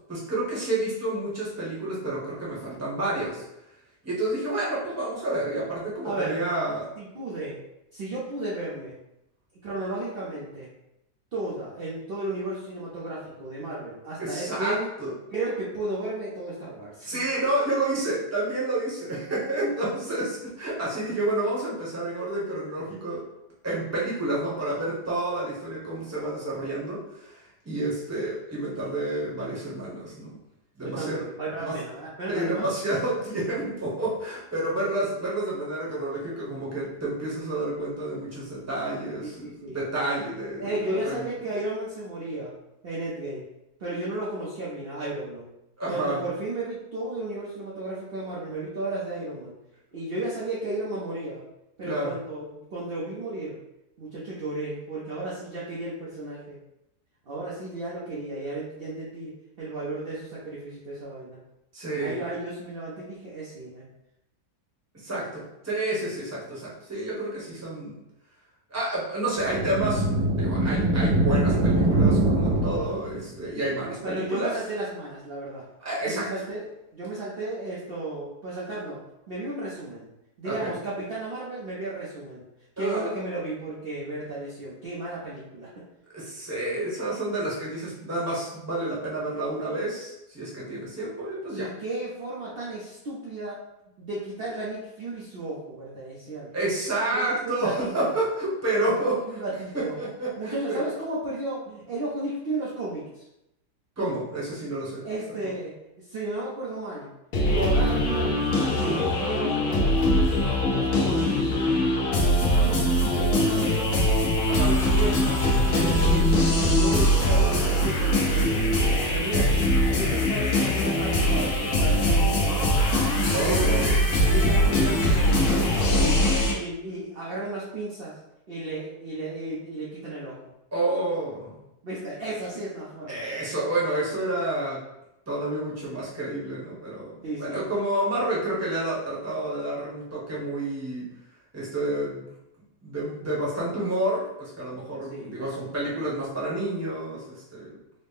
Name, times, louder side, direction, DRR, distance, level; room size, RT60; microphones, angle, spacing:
voice 1, 0.1-3.4 4.0-6.9 14.2-15.1 17.0-23.2 23.6-30.4 30.8-31.2 31.6-31.7 32.3-41.2 45.8-46.3 51.8-52.1 61.7-62.2 64.9-67.9 68.7-70.0 70.3-74.5 75.8-76.3 80.4-80.9 82.8-83.2 86.1-91.7 96.5-99.2 99.7-100.8 104.0-105.0 114.5-114.7 123.3-124.1 130.7-131.6 133.1-134.8 135.3-141.1 141.5-142.3 142.8-147.8, right 1 dB, 15° right, -6 dB, 0.7 m, -29 dB
voice 2, 6.0-6.4 7.0-7.6 7.9-9.0 9.6-10.7 11.3-14.9 15.3-17.2 30.8-32.7 39.2-39.8 40.6-42.5 42.8-43.5 43.8-45.5 45.9-49.6 49.9-51.4 51.8-53.6 54.0-56.6 57.3-61.4 62.0-63.9 73.1-73.5 74.0-75.7 76.0-76.6 76.9-79.0 79.3-80.1 80.4-82.4 82.8-85.8 91.5-93.6 94.0-96.5 97.2-98.2 99.2-100.0 100.4-103.2 105.0-107.1 107.4-108.6 108.8-111.3 112.5-114.1 114.6-118.6 119.1-119.7 119.9-123.0 123.4-125.5 125.9-128.2 128.5-130.4 131.8-133.3 137.2-137.6 145.1-146.1, right 2 dB, 65° right, -7 dB, 0.5 m, -34 dB
sound 1, 69.4-73.2, right 2 dB, 85° right, 1.5 m, -23 dB
sound 2, 107.3-126.5, left 1 dB, 65° left, 1.2 m, -22 dB
4.0 x 2.0 x 3.5 m, 0.88 s
omnidirectional pair, 1.8 m